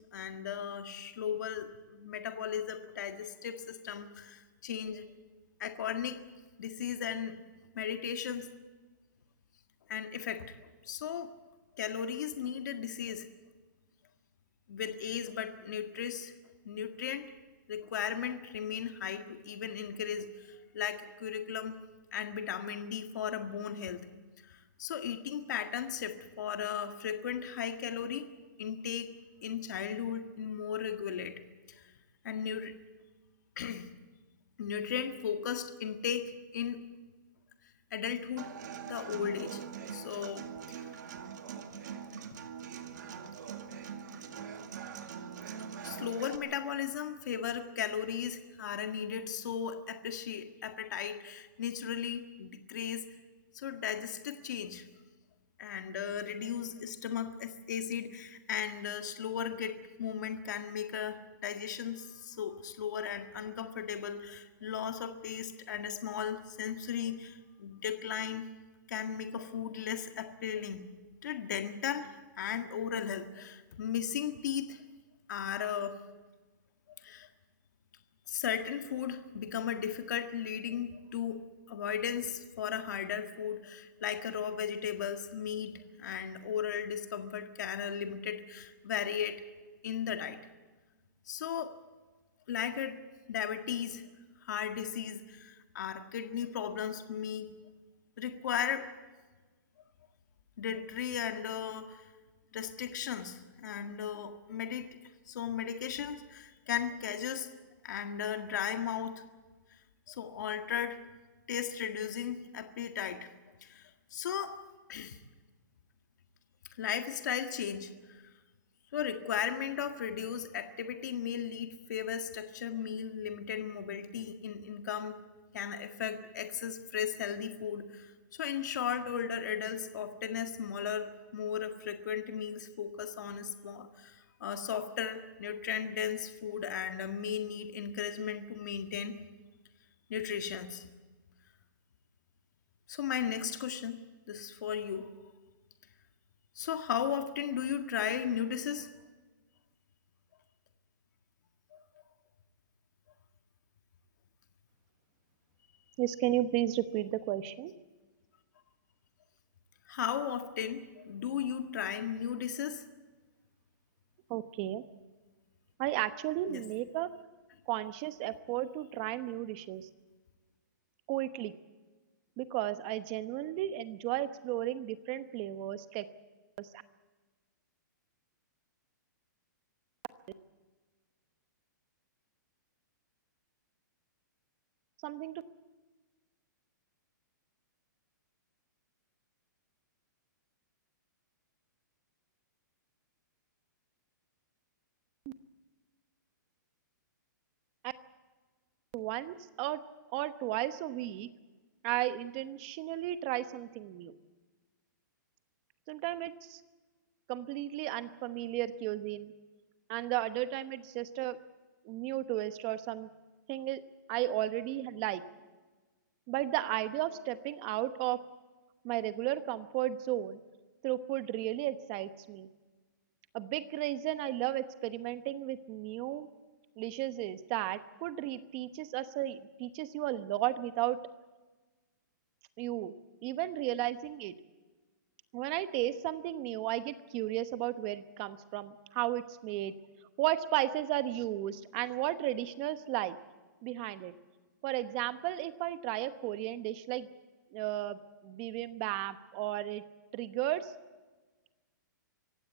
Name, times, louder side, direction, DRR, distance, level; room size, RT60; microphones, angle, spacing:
voice 1, 0.1-5.1 5.6-6.2 6.6-7.4 7.8-8.5 9.9-10.5 10.8-11.3 11.8-13.3 14.7-16.3 16.7-17.3 17.7-21.8 22.1-24.1 24.4-28.3 28.6-29.1 29.4-31.4 31.7-31.8 32.2-32.7 33.6-33.9 34.6-36.8 37.9-38.5 38.9-39.6 39.9-40.9 43.4-43.5 45.8-53.1 53.5-54.9 55.6-68.4 68.9-70.9 71.2-74.8 75.3-75.9 77.0-77.3 78.3-89.4 89.8-90.4 91.3-91.8 92.5-93.0 93.3-94.0 94.4-97.5 98.2-98.9 100.6-102.1 102.5-104.9 105.3-107.5 107.8-109.2 110.1-111.0 111.5-113.3 113.6-114.6 114.9-115.2 116.8-118.2 118.9-125.2 125.5-139.2 140.1-140.9 142.9-144.0 144.3-145.1 146.6-148.9 151.7-151.8 159.9-162.8 166.5-166.6, left 8 dB, 60° left, 6 dB, 1.8 m, -36 dB
Human voice / Acoustic guitar, 38.4-46.4, right 7 dB, 65° right, 2.3 m, -43 dB
voice 2, 156.0-157.7 164.3-164.8 165.8-167.1 167.7-169.9 171.1-171.5 172.4-176.1 176.6-176.7 185.0-185.4 197.8-197.9 198.9-199.8 200.1-201.3 201.8-204.1 205.9-206.6 207.3-209.3 209.9-211.4 211.8-213.1 213.5-213.8 214.1-215.2 216.3-218.2 218.8-220.4 220.8-222.5 223.3-226.3 226.8-231.0 232.6-232.9 233.2-234.3 235.3-239.7 240.2-243.2 243.6-244.1 244.6-247.1 247.5-249.8 250.1-250.7, right 14 dB, 30° right, 12 dB, 1.0 m, -34 dB
24.5 x 16.0 x 8.2 m, 1.3 s
hypercardioid pair, 165°, 11 cm